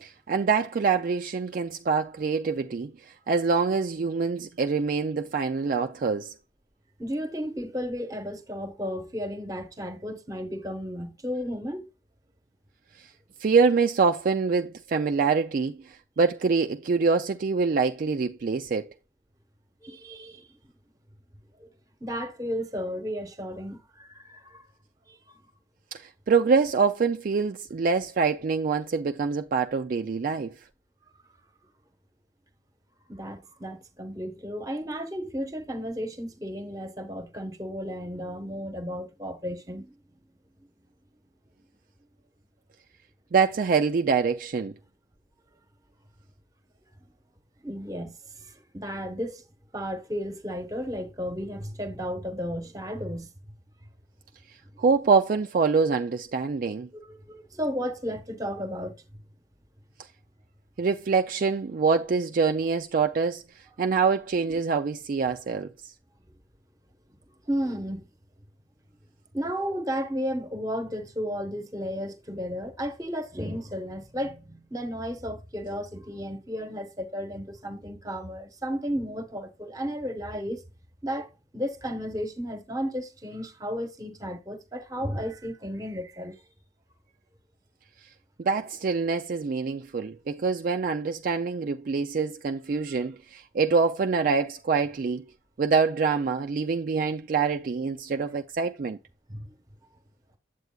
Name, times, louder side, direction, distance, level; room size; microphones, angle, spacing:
voice 1, 0.0-6.3 13.0-13.1 13.4-18.9 25.9-30.6 43.3-44.7 54.8-56.9 60.8-65.9 88.4-95.2 95.6-99.0, right 5 dB, 45° right, 0.4 m, -25 dB
voice 2, 7.0-11.9 19.8-20.6 21.6-21.7 22.0-24.7 25.1-25.4 33.1-40.0 47.6-49.4 49.7-53.3 56.9-59.0 67.5-68.1 69.3-80.6 81.0-86.4 99.3-99.5, equal, 20° right, 1.1 m, -33 dB
8.2 x 7.9 x 2.3 m
head